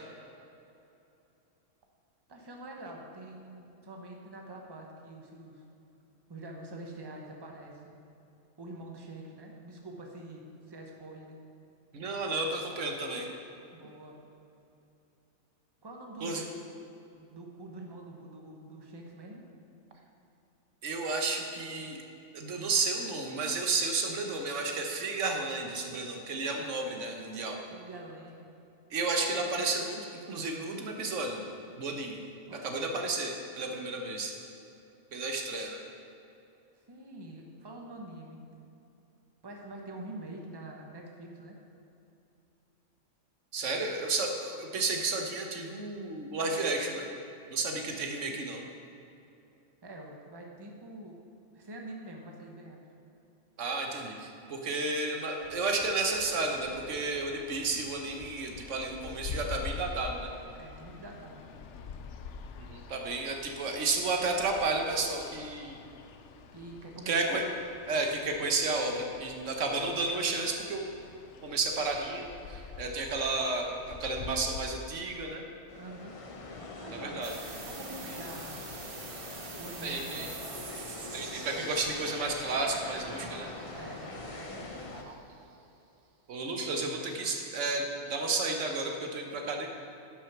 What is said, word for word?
Tá achando legal. Tem somente naquela parte que os, os dragões celestiais aparecem. O irmão do Shanks, né? Desculpa se, se é spoiler. Não, não, eu tô acompanhando também. Boa. Qual é o nome do, do, do, do irmão do, do, do Shanks mesmo? Eu acho que... Eu não sei o nome, mas eu sei o sobrenome. Eu acho que é Figarland o sobrenome, porque ele é um nobre, né, mundial. E eu acho que ele apareceu, inclusive, no último episódio do anime. Acabou de aparecer pela primeira vez. Fez a estreia. Sim, falando do anime. Parece mais ter um remake na Netflix, né? Sério? Eu, só, eu pensei que só tinha tido o live action, né? Não sabia que tem remake, não. É, vai tipo... Vai ser anime mesmo, vai ser remake. Ah, entendi. Porque eu acho que é necessário, né? Porque One Piece, o anime, tipo, ali no começo já tá bem datado, né? Tá bem, é, tipo, isso até atrapalha o pessoal que quer, é, que quer conhecer a obra. E acaba não dando uma chance porque eu comecei separadinho, é, tem aquela, aquela animação mais antiga, né? É verdade. Tem, tem. Tem, tem pra quem gosta de coisa mais clássica, mais música, né? Ô Lucas, eu vou ter que é, dar uma saída agora porque eu tô indo pra academia.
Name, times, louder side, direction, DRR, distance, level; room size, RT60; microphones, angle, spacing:
voice 1, 2.3-5.6 6.3-7.9 8.6-11.4 13.7-14.2 15.8-16.4 17.2-19.5 27.7-28.5 32.5-32.7 36.9-38.4 39.4-41.6 47.6-47.8 49.8-51.2 51.5-52.8 60.5-61.4 66.5-67.4 75.7-76.2 76.7-77.2 77.7-78.7 79.5-80.3 83.7-84.8, right 1 dB, 20° right, 0 dB, 1.0 m, -46 dB
voice 2, 11.9-13.3 16.2-16.4 20.8-22.0 22.3-27.6 28.9-31.4 31.8-32.2 32.6-34.3 35.1-35.8 43.5-47.1 47.5-48.6 53.6-60.3 62.6-65.8 67.1-67.4 67.9-71.0 71.4-75.4 76.9-77.3 79.8-80.3 81.0-83.5 86.3-89.7, right 3 dB, 75° right, 3 dB, 1.3 m, -32 dB
sound 1, 55.4-74.9, left 6 dB, 70° left, 0.9 m, -46 dB
sound 2, 75.7-85.0, left 3 dB, 35° left, 0.7 m, -43 dB
sound 3, 77.2-85.6 86.6-87.7, right 5 dB, 50° right, 0.9 m, -46 dB
10.0 x 6.2 x 5.9 m, 2.8 s
omnidirectional pair, 1.3 m